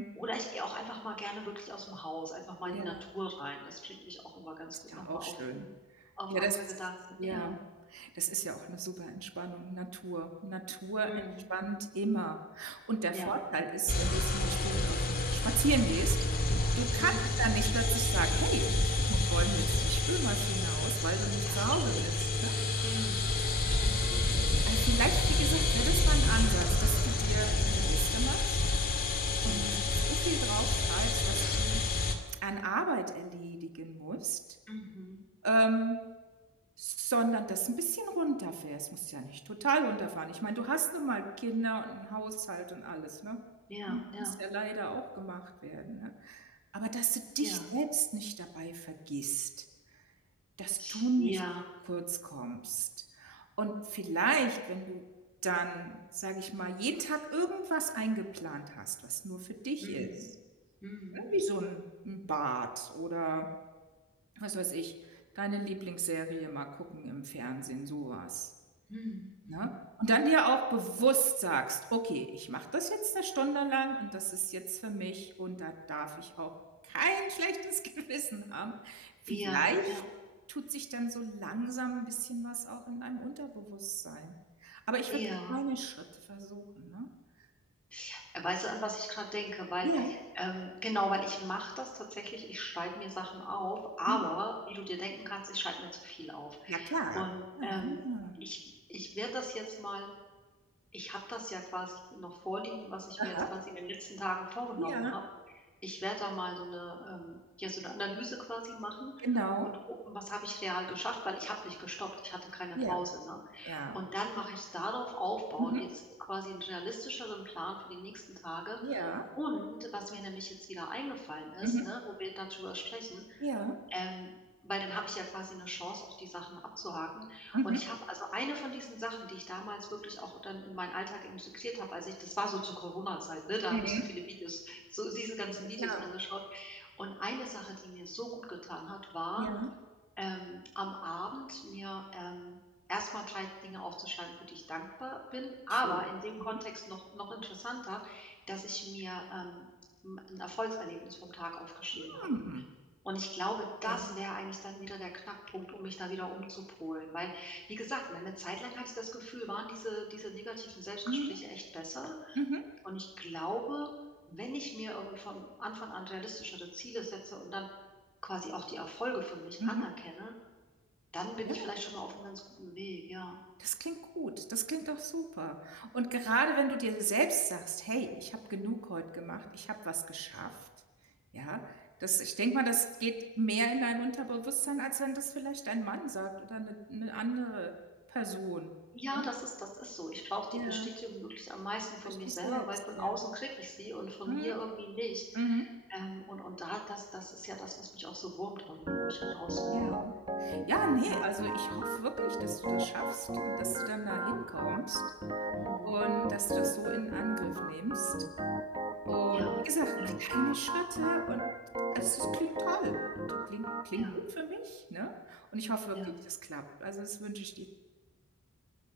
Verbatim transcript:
Oder ich gehe auch einfach mal gerne wirklich aus'm Haus, einfach mal in die Ja. Natur rein. Das klingt mich auch immer ganz Ist gut, ja noch mal auch auf schön. auf Ja, das andere Gedanken ja, ja. das ist ja auch 'ne super Entspannung. Natur. Natur Mhm. entspannt immer. Und der Ja. Vorteil ist, wenn du zum Beispiel spazieren gehst, du Mhm. kannst dann nicht plötzlich sagen: „Hey, wir räumen jetzt die Spülmaschine aus“, weil du nicht zu Hause bist, ne? Mhm. Also, vielleicht, wie gesagt, wäre das mal 'n Ansatz, dass du dir 'ne Liste machst und so viel draufschreibst, was du an Arbeit erledigen musst, Mhm. ähm, sondern das 'n bisschen runterfährst. Musst ja nicht total runterfahren. Ich meine, du hast nun mal Kinder und 'n Haushalt und alles, ne? Hm, Ja, muss ja ja. leider auch gemacht werden, ne? Aber dass du dich Ja. selbst nicht dabei vergisst, dass du nicht Ja. zu kurz kommst. Und vielleicht, wenn du dann, sage ich mal, jeden Tag irgendwas eingeplant hast, was nur für dich ist, Mhm. ne, Mhm. wie so 'n 'n Bad oder was weiß ich, deine Lieblingsserie mal gucken im Fernsehen, so was, Mhm. ne? Mhm. Und dann dir auch bewusst sagst: „Okay, ich mache das jetzt 'ne Stunde lang und das ist jetzt für mich und da darf ich auch kein schlechtes Gewissen haben.“ Ja, Vielleicht ja. tut sich dann so langsam 'n bisschen was auch in deinem Unterbewusstsein. Aber ich würde Ja. kleine Schritte versuchen, ne? Äh, weißt du, an was ich grad denke? Weil Ja. ähm, genau, weil ich mache das tatsächlich, ich schreibe mir Sachen auf, Mhm. aber wie du dir denken kannst, ich schreibe mir zu viel auf. Ja klar. Und, ähm, Ah. ich ich werde das jetzt mal ich habe das ja quasi noch vorliegen, was ich mir jetzt Aha. quasi in den letzten Tagen vorgenommen habe. Ja. Ich werde da mal so 'ne ähm, ja, so 'ne Analyse quasi machen und Genau. gucken, was habe ich real geschafft, weil ich habe nicht gestoppt, ich hatte keine Ja. Pause, ne? Und Ja. dann mache ich darauf aufbauend Mhm. jetzt quasi 'n realistischeren Plan für die nächsten Tage. Ja. Und was mir nämlich jetzt wieder eingefallen ist, Mhm. ne, wo wir da drüber sprechen, Ja. ähm weil dann habe ich ja quasi 'ne Chance, auch die Sachen abzuhaken. Und ich habe Mhm. also eine von diesen Sachen, die ich damals wirklich auch dann in meinen Alltag integriert habe, als ich das war so zur Corona-Zeit, ne, da habe ich so viele Mhm. Videos so diese ganzen Videos Klar. angeschaut. Und eine Sache, die mir so gut getan hat, war, Ja. ähm, am Abend mir, ähm, erst mal drei Dinge aufzuschreiben, für die ich dankbar bin, aber Schön. in dem Mhm. Kontext noch noch interessanter, dass ich mir, ähm, hm, 'n Erfolgserlebnis vom Tag aufgeschrieben habe. Mhm. Und ich glaube, Ja. das wäre eigentlich dann wieder der Knackpunkt, um mich da wieder umzupolen. Weil, wie gesagt, ne, 'ne Zeit lang hatte ich das Gefühl, waren diese diese negativen Selbstgespräche Mhm. echt besser. Mhm. Und ich glaube, wenn ich mir irgendwie von Anfang an realistischere Ziele setze und dann quasi auch die Erfolge für mich Mhm. anerkenne, dann bin ich Ja. vielleicht schon mal auf 'm ganz guten Weg, ja. Das klingt gut. Das klingt doch super. Und gerade wenn du dir selbst sagst: „Hey, ich habe genug heute gemacht, ich habe was geschafft“, ja? Das ich denke mal, das geht mehr in dein Unterbewusstsein, als wenn das vielleicht dein Mann sagt oder 'ne 'ne andere Person, Ja, ne? das ist das ist so. Ich brauche die Ja. Bestätigung wirklich am meisten von Durch mir dich selber, weil selbst, von ja. außen kriege ich sie und von mir Mhm. irgendwie nicht. Mhm. Ähm, und und da das das ist ja das, was mich auch so wurmt irgendwie, wo ich heraus will. Ja. Ja, ne, also ich hoffe wirklich, dass du das schaffst und dass du dann da hinkommst Mhm. und dass du das so in Angriff nimmst. Und Ja, wie gesagt, ja. kleine Schritte und also es klingt toll. Du klingt klingt Ja. gut für mich, ne? Und ich hoffe Ja. wirklich, das klappt. Also, das wünsche ich dir.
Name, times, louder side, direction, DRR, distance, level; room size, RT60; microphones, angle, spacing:
voice 1, 0.2-5.4 6.2-7.5 11.1-11.5 13.1-13.6 17.0-17.3 21.5-22.0 22.8-24.3 29.4-29.8 34.7-35.2 43.7-44.4 47.4-47.8 50.8-51.6 59.8-60.2 60.8-61.3 68.9-69.8 79.3-80.1 85.1-85.6 87.9-98.1 98.4-98.6 98.9-100.1 100.9-105.2 105.8-109.2 109.6-109.7 110.1-115.9 116.3-119.1 119.4-123.5 123.9-124.3 124.6-139.6 140.2-142.6 142.9-149.7 150.0-152.3 153.0-162.4 162.8-163.9 164.3-167.7 168.2-170.3 171.1-173.4 188.9-199.9 201.0-201.2 205.5-206.0 209.3-209.6 210.0-210.2 213.9-214.2 215.9-216.1, equal, 5° left, 0 dB, 3.8 m, -40 dB
voice 2, 2.7-3.0 4.9-5.7 6.3-6.5 7.2-7.6 7.9-11.2 11.5-15.0 15.3-16.2 16.8-22.1 22.4-22.5 24.7-28.6 29.4-29.8 30.0-31.8 32.4-34.4 35.4-36.0 36.8-43.4 43.9-49.5 50.6-51.4 51.9-52.9 53.2-55.0 55.4-60.1 61.1-63.5 64.4-68.5 69.5-69.7 70.0-76.5 76.8-79.8 80.5-84.3 84.6-85.2 85.5-87.1 89.8-90.1 94.1-94.2 96.7-97.3 97.6-98.4 103.2-103.5 104.8-105.2 109.2-109.7 112.8-113.0 113.6-114.0 115.6-115.9 118.8-119.3 121.6-121.8 123.4-123.8 127.5-127.8 133.7-134.0 135.8-136.1 139.4-139.7 145.8-146.0 152.0-152.6 153.8-154.1 161.1-161.4 162.4-162.6 169.6-169.8 171.5-171.7 173.6-180.5 181.3-187.7 188.1-188.7 189.1-189.2 190.5-190.9 192.0-192.7 193.0-193.2 194.3-194.6 195.3-195.6 199.7-200.1 200.4-205.0 205.8-208.1 209.1-211.4 211.9-213.0 213.5-216.0 216.3-217.7, right 4 dB, 90° right, 6 dB, 1.7 m, -34 dB
sound 1, 13.9-32.1, left 2 dB, 45° left, 2.2 m, -29 dB
Organ, 198.8-213.9, right 2 dB, 20° right, 1.1 m, -36 dB
27.5 x 18.0 x 5.6 m, 1.3 s
head